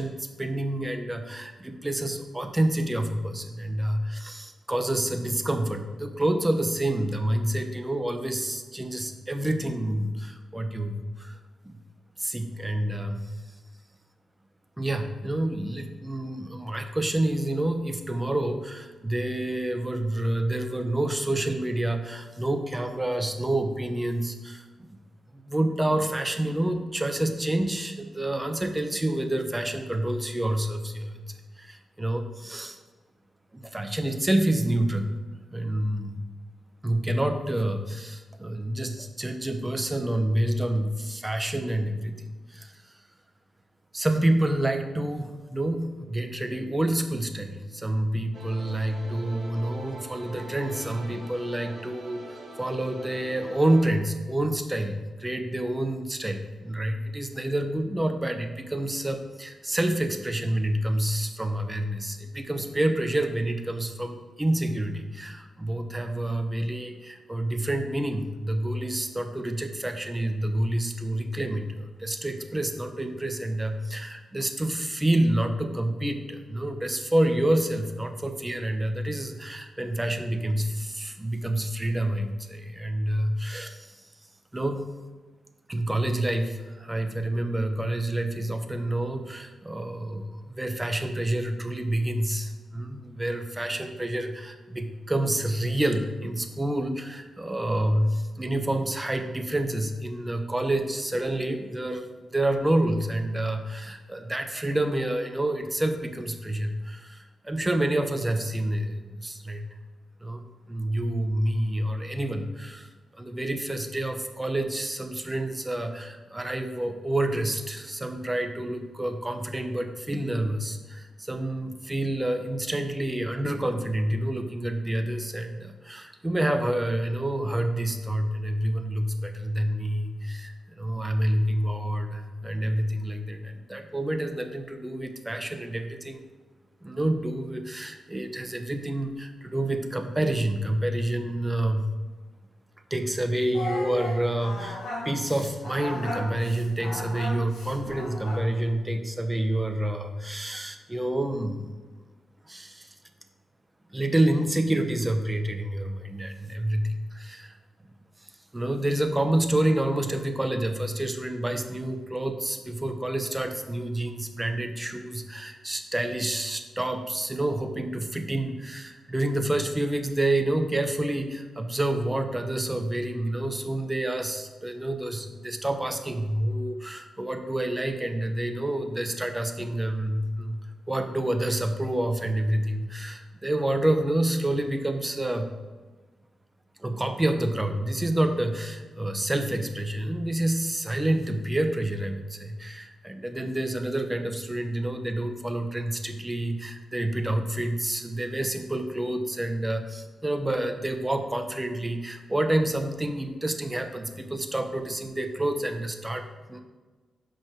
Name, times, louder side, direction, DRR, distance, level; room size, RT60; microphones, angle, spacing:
voice 1, 0.0-11.4 11.6-11.8 12.2-13.3 14.8-25.0 25.3-31.2 31.6-32.8 33.5-35.1 35.5-36.2 36.8-42.9 43.9-54.9 55.2-84.0 84.5-84.8 85.7-109.7 110.2-136.2 136.8-141.9 142.9-144.8 145.0-151.7 152.5-152.9 153.9-157.6 158.5-180.6 180.9-185.5 186.8-206.6, right 1 dB, 15° right, 5 dB, 0.7 m, -28 dB
sound 1, 48.3-53.8, right 2 dB, 55° right, 1.3 m, -43 dB
Singing, 143.5-148.6, left 1 dB, 80° left, 1.6 m, -35 dB
5.8 x 5.0 x 4.5 m, 1.3 s
cardioid pair, 95°, 0 cm